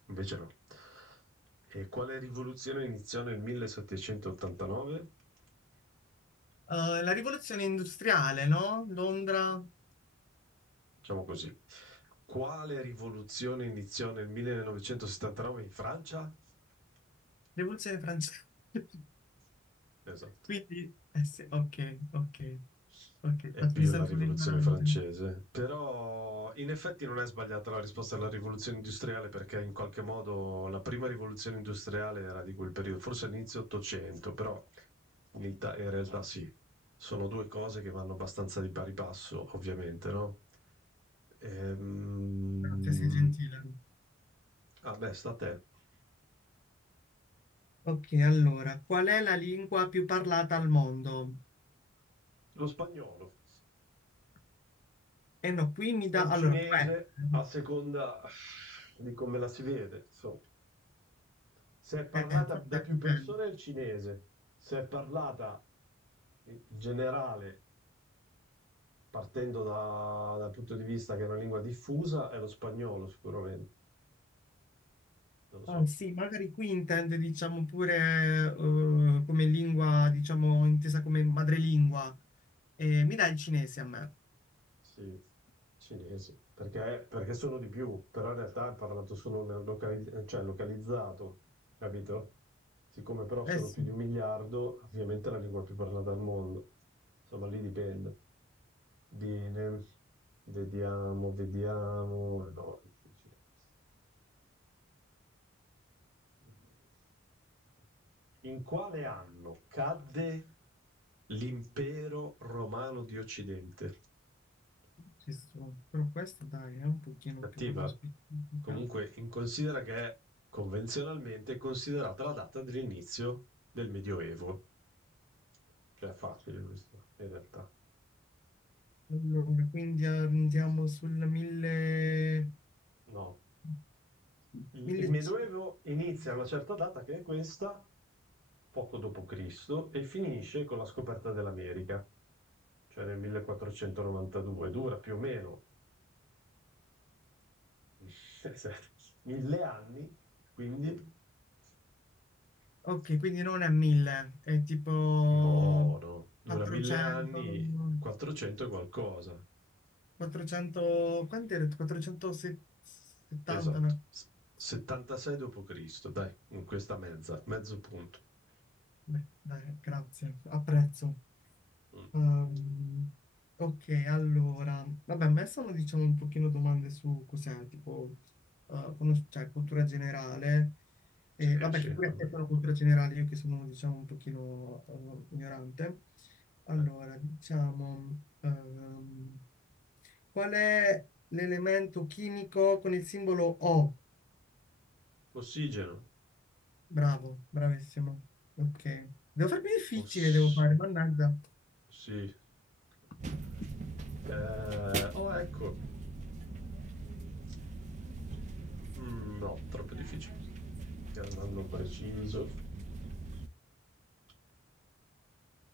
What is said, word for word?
Invece no. E quale rivoluzione iniziò nel millesettecentottantanove? Uh, la rivoluzione industriale, no? Londra. Diciamo così. Quale rivoluzione iniziò nel millenovecentosettantanove in Francia? Rivoluzione francese. Esatto. Quindi, eh sì, ok, ok, ok. È più la rivoluzione francese. Però in effetti non è sbagliata la risposta alla rivoluzione industriale, perché in qualche modo la prima rivoluzione industriale era di quel periodo, forse all'inizio Ottocento, però in, Ita- in realtà sì. Sono due cose che vanno abbastanza di pari passo, ovviamente, no? Grazie, sei Ehm... gentile. Ah, beh, sta a te. Ok, allora, qual è la lingua più parlata al mondo? Lo spagnolo. E no, qui mi O dà... il Allora, beh, cinese, a seconda di come la si vede, insomma. Se è eh, eh, parlata da forse più dipende. persone è il cinese, se è parlata in generale, partendo da- dal punto di vista che è una lingua diffusa, è lo spagnolo sicuramente. Non lo Ah, so. sì, magari qui intende, diciamo, pure eh, come lingua, diciamo, intesa come madrelingua. E mi dà il cinese a me. Sì, cinese, perché, perché sono di più, però in realtà è parlato solo nel locali- cioè localizzato, capito? Siccome però Eh sono più sì. di un miliardo, ovviamente è la lingua più parlata al mondo. Insomma, lì dipende. Bene, vediamo, vediamo. No, difficile. In quale anno cadde l'impero romano di Occidente? Gesù. Però questo dai, è un pochino più Cattiva. specifica. Comunque, in considera che è convenzionalmente considerata la data dell'inizio del Medioevo. Cioè, è facile questo, in realtà. Allora, quindi andiamo sul mille... No. Il, il mille... Medioevo inizia a una certa data che è questa, poco dopo Cristo, e finisce con la scoperta dell'America, cioè nel millequattrocentonovantadue. Dura più o meno mille anni, quindi Ok, quindi non è mille, è tipo no, no, dura mille quattrocento, anni, quattrocento e quattrocento, qualcosa. quattrocento, quanti era? quattrocentosettanta, Esatto. no? S- settantasei dopo Cristo, dai, in questa mezza, mezzo punto. Beh, dai, grazie, apprezzo. Mm. Ehm, ok, allora, vabbè, a me sono diciamo un pochino domande su cos'è, tipo, eh, conos- cioè, cultura generale, e Sì, vabbè, che sì, pure a te vabbè. sono cultura generale, io che sono diciamo un pochino eh, ignorante. Eh, Allora, diciamo, ehm, qual è l'elemento chimico con il simbolo O? Ossigeno. Bravo, bravissimo. Ok. Devo fare più difficile, devo Oss- fare, mannaggia. sì. Eh, oh, ecco. Mm, no, troppo difficile. Andando preciso.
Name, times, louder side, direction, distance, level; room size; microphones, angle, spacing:
voice 1, 0.1-1.2 1.7-5.1 11.0-12.0 12.3-16.3 20.1-20.3 22.9-23.1 23.5-34.8 35.3-36.5 37.0-40.3 41.4-43.3 44.8-45.6 52.5-53.3 56.1-57.0 57.3-60.4 61.8-64.2 64.6-65.6 66.5-67.5 69.1-73.7 75.5-75.8 84.8-85.2 85.8-91.3 91.8-92.3 92.9-96.6 97.3-98.1 99.1-99.9 100.5-102.7 108.4-110.5 111.3-113.9 117.6-117.9 118.6-120.1 120.5-123.4 123.7-124.6 126.0-126.8 127.2-127.7 133.1-133.4 134.7-137.8 138.7-142.0 142.9-145.6 148.0-150.1 150.6-151.1 155.3-157.7 158.0-159.4 163.5-163.8 164.1-164.2 164.6-168.1 171.9-172.1 181.4-182.2 186.7-186.8 195.3-196.0 200.0-200.6 201.9-202.3 204.3-205.7 208.9-210.3 211.1-212.5, equal, 85° right, 1.6 m, -38 dB
voice 2, 6.7-9.6 17.6-18.4 18.7-19.0 20.5-20.9 21.1-22.6 23.2-25.0 42.6-43.7 47.8-51.4 55.4-56.9 57.2-57.4 62.1-62.5 62.7-63.3 75.7-82.1 82.8-84.1 93.5-93.9 115.0-117.9 118.3-118.8 129.1-132.5 133.6-133.8 134.5-135.1 152.8-155.9 156.5-158.0 160.2-162.6 163.3-164.0 169.1-171.1 172.1-173.1 173.6-178.1 178.7-180.7 181.4-185.9 186.7-189.4 190.4-191.0 191.3-193.9 196.9-198.2 198.6-201.4, left 3 dB, 40° left, 0.5 m, -31 dB
sound 1, 203.2-213.5, right 3 dB, 35° right, 0.4 m, -41 dB
3.1 x 2.3 x 3.4 m
head